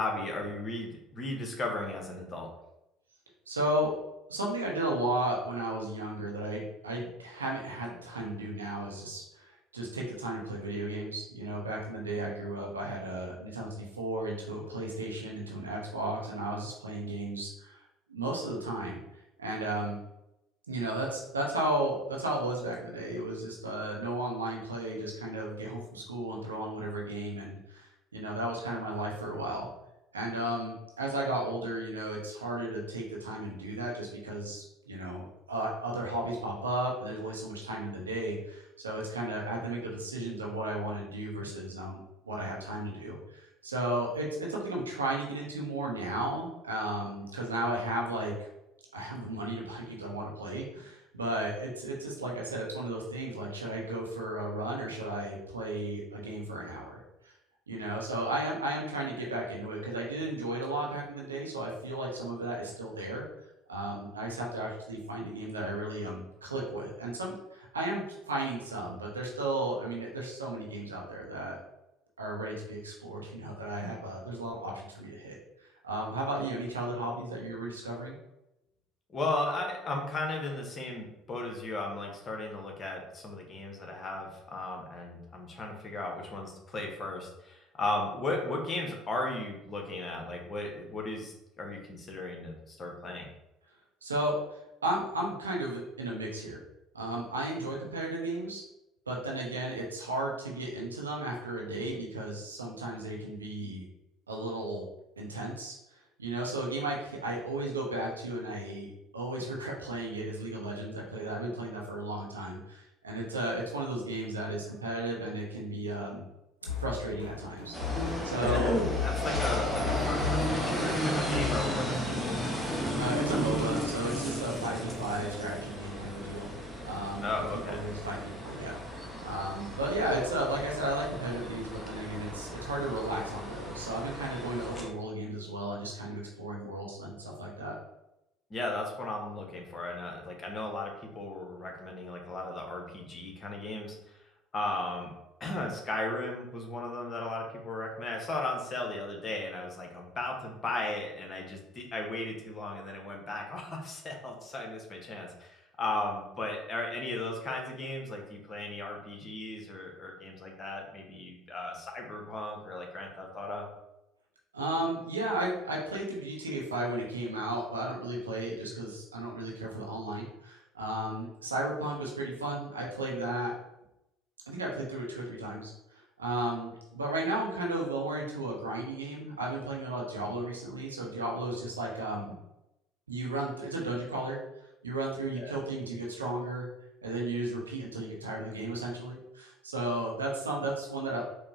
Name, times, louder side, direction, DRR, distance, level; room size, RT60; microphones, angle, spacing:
voice 1, 0.0-2.5 79.1-93.3 118.4-123.0 127.2-127.8 138.5-144.2 144.5-145.1 145.4-163.7 185.4-185.5, left 2 dB, 35° left, 1 dB, 0.9 m, -36 dB
voice 2, 3.5-3.9 4.3-17.8 18.1-19.0 19.4-20.0 20.7-29.7 30.1-42.0 42.3-48.3 48.9-57.0 57.2-57.3 57.7-63.2 63.7-71.6 72.2-75.4 75.8-78.2 94.0-96.6 96.9-98.6 99.1-103.8 104.3-104.8 105.2-116.2 116.8-118.7 123.0-126.5 126.8-127.3 127.7-137.8 164.5-173.5 174.5-175.7 176.2-182.3 183.1-184.4 184.8-186.7 187.0-191.2, right 1 dB, 90° right, 0 dB, 0.5 m, -34 dB
sound 1, 116.6-121.6, left 8 dB, 90° left, 0.6 m, -35 dB
sound 2, 117.7-134.9, equal, 10° left, 1.0 m, -34 dB
4.6 x 2.1 x 2.7 m, 0.90 s
hypercardioid pair, 60°, 0 cm